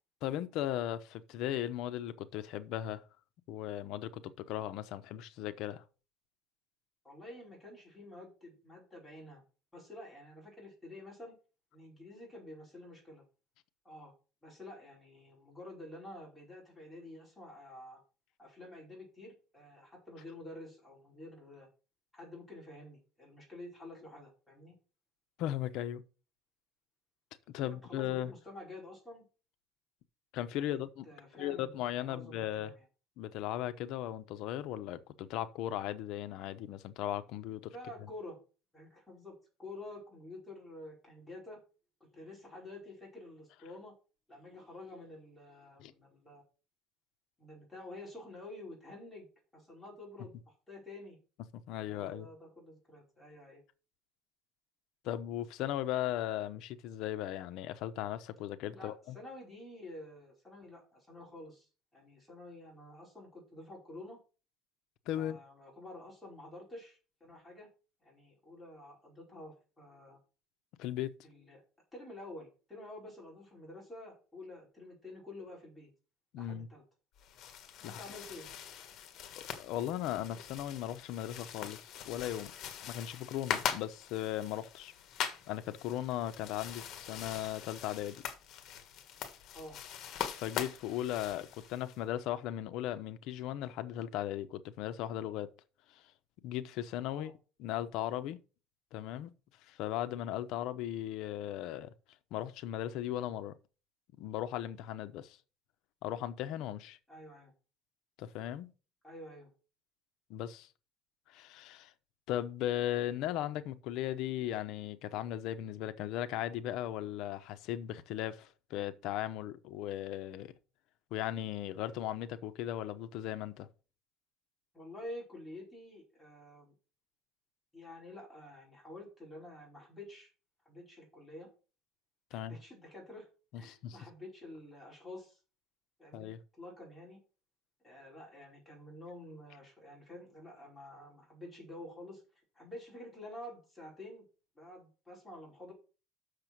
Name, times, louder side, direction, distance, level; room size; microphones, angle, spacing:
voice 1, 0.2-3.0 3.5-5.8 25.4-26.0 27.5-28.3 30.3-31.1 31.4-32.7 33.2-37.7 45.8-45.9 51.7-52.3 55.0-59.2 65.1-65.4 70.8-71.1 76.3-76.7 77.8-78.0 79.4-82.5 82.8-84.9 85.5-88.2 90.2-95.5 96.4-97.3 97.6-98.4 98.9-99.3 99.6-101.9 102.3-103.5 104.2-105.4 106.0-107.0 108.2-108.7 110.3-110.7 111.3-111.9 112.3-120.5 121.1-123.7 132.3-132.6 133.5-134.0 136.1-136.4, left 12 dB, 70° left, 0.9 m, -37 dB
voice 2, 7.0-9.4 9.7-11.3 11.7-13.2 13.8-14.1 14.4-18.0 18.4-21.7 22.1-24.7 27.5-29.2 30.6-32.7 37.7-38.4 38.7-41.6 42.0-43.9 44.3-46.4 47.4-49.3 49.5-51.2 51.7-53.6 58.7-64.2 65.1-67.7 68.0-70.2 71.2-71.6 71.9-75.9 76.3-76.8 77.8-78.5 89.5-89.8 97.1-97.3 107.1-107.5 109.0-109.5 124.7-126.7 127.7-130.3 130.6-131.5 132.3-133.3 133.5-135.4 136.0-137.2 137.8-142.2 142.5-144.2 144.5-145.7, left 1 dB, 5° left, 4.9 m, -49 dB
sound 1, 77.2-92.0, left 9 dB, 50° left, 1.5 m, -42 dB
6.8 x 6.7 x 6.0 m
cardioid pair, 155°, 0 cm